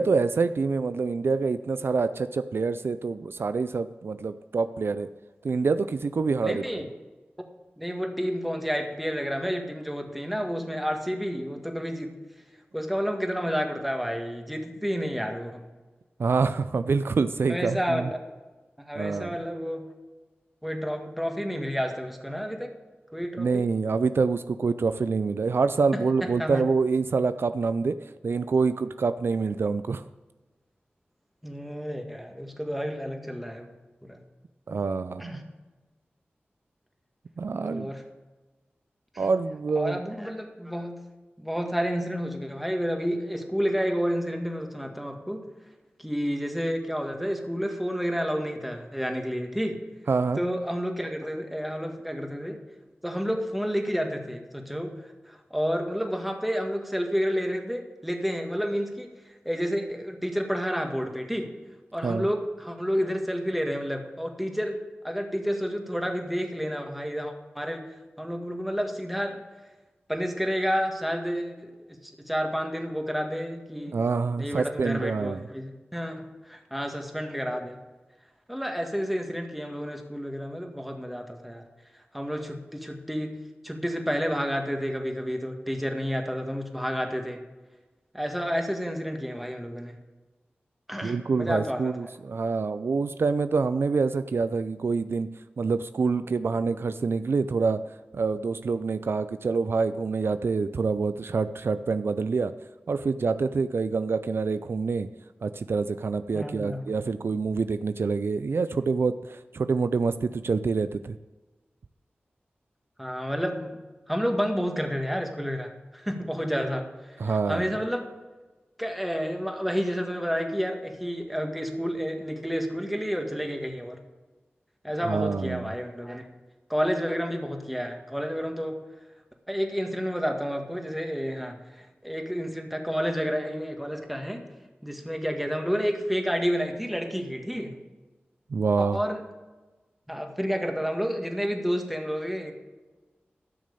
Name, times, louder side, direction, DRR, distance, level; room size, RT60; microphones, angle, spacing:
voice 1, 0.0-5.1 5.4-6.6 16.2-18.1 19.0-19.4 23.4-30.0 34.7-35.4 37.4-37.9 39.2-40.0 50.1-50.4 62.0-62.2 73.9-75.4 91.0-95.3 95.6-97.8 98.1-102.5 102.9-105.1 105.4-111.2 117.2-117.7 125.1-125.7 138.5-139.0, right 4 dB, 75° right, 12 dB, 0.4 m, -26 dB
voice 2, 6.4-6.9 7.8-12.2 12.7-15.7 17.5-18.1 18.8-19.9 20.6-22.7 23.1-23.7 25.9-26.0 26.4-26.6 31.4-33.7 34.0-34.2 35.2-35.5 37.6-38.0 39.1-39.3 39.8-41.0 41.4-45.4 46.0-49.8 50.4-52.6 53.0-59.1 59.5-61.5 61.9-64.8 65.0-69.4 70.1-71.7 72.0-74.0 74.4-77.8 78.5-81.6 82.1-83.4 83.6-87.4 88.1-90.0 90.9-91.9 106.3-106.9 113.0-113.8 114.1-118.1 118.8-124.0 124.8-126.3 126.7-128.8 129.5-134.4 134.8-137.8 138.8-139.2 140.1-142.5, equal, ahead, 3 dB, 1.9 m, -30 dB
12.5 x 6.4 x 6.9 m, 1.2 s
cardioid pair, 40°, 4 cm